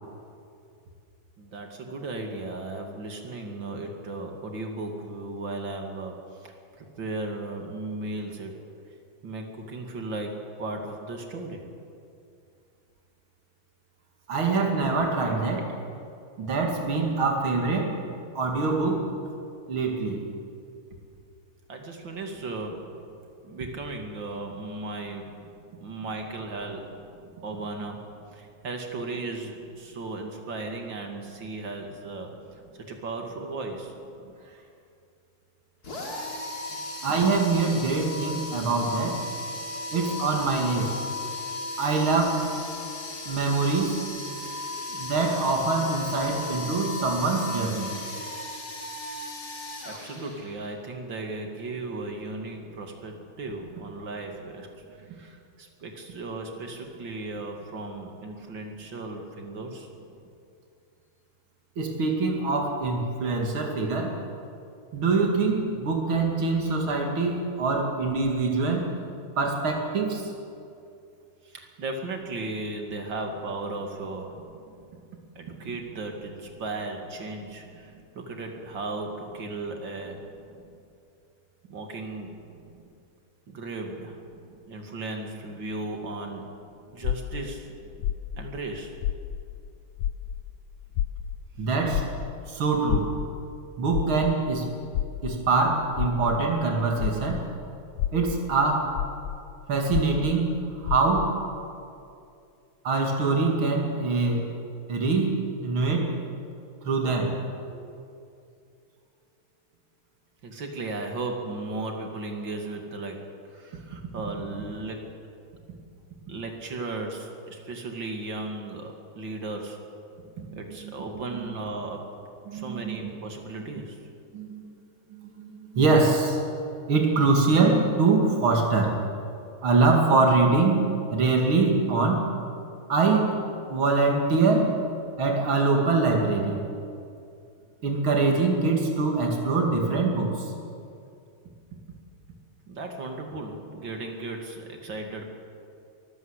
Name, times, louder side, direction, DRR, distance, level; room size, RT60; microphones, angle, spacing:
voice 1, 1.4-8.5 9.2-11.8 21.7-22.8 23.4-25.2 25.8-26.8 27.4-28.0 28.3-32.6 32.9-33.9 36.7-36.8 49.9-59.9 71.4-74.4 75.4-80.2 81.7-82.4 83.5-84.2 84.7-86.4 86.9-87.7 88.4-89.0 91.5-91.7 107.7-107.9 110.4-113.2 113.4-115.1 116.3-119.8 120.5-122.0 122.5-124.0 142.7-145.2, right 2 dB, 65° right, 3 dB, 3.0 m, -36 dB
voice 2, 14.3-15.7 16.4-18.0 18.3-19.1 19.7-20.2 37.0-39.2 39.9-41.0 41.8-42.5 43.3-44.0 44.9-48.0 61.8-64.2 64.9-68.9 69.4-70.3 91.6-92.0 92.5-93.2 93.8-94.7 95.2-97.5 98.1-98.9 99.7-101.4 102.8-104.6 104.9-106.2 106.8-107.4 120.4-121.4 122.5-123.1 124.3-124.6 125.1-126.4 126.9-129.0 129.6-132.3 132.9-133.3 133.7-134.8 135.2-136.6 137.8-140.5, right 3 dB, 80° right, 1 dB, 3.1 m, -24 dB
sound 1, 35.8-50.7, left 2 dB, 50° left, 3.5 m, -36 dB
sound 2, 87.0-89.7 90.0-97.5 97.9-101.4, left 11 dB, 85° left, 1.5 m, -31 dB
23.5 x 14.5 x 8.1 m, 2.5 s
omnidirectional pair, 2.2 m